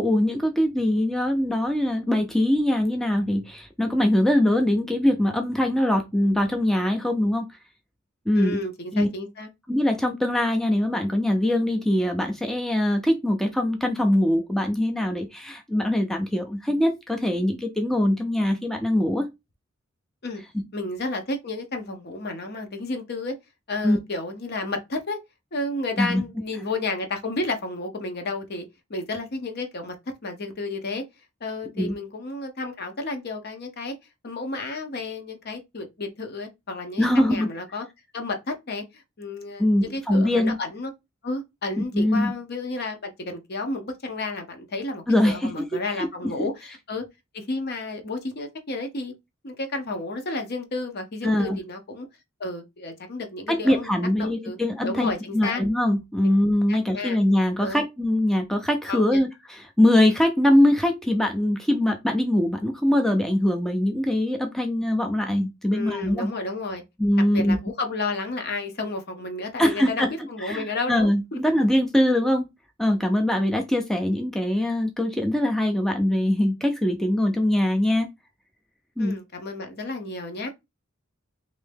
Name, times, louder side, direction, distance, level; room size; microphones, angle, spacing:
voice 1, 0.0-7.5 8.3-8.6 8.9-9.1 9.7-19.3 23.8-24.0 26.0-26.2 31.8-31.9 37.0-37.5 39.6-40.6 41.8-42.3 45.1-46.1 51.2-51.6 53.5-66.3 67.0-67.6 69.6-70.1 70.4-72.5 72.8-78.1 79.0-79.2, left 1 dB, ahead, 0.4 m, -22 dB
voice 2, 8.3-9.5 20.2-20.4 20.7-23.3 23.7-25.2 25.5-29.9 30.2-31.0 31.4-33.9 34.2-37.8 38.1-40.9 41.2-47.0 47.3-49.1 49.4-52.1 52.4-55.6 56.7-57.2 57.6-57.8 58.9-59.2 65.7-66.8 67.2-71.4 79.0-80.5, left 2 dB, 50° left, 0.8 m, -32 dB
3.2 x 2.7 x 3.4 m
head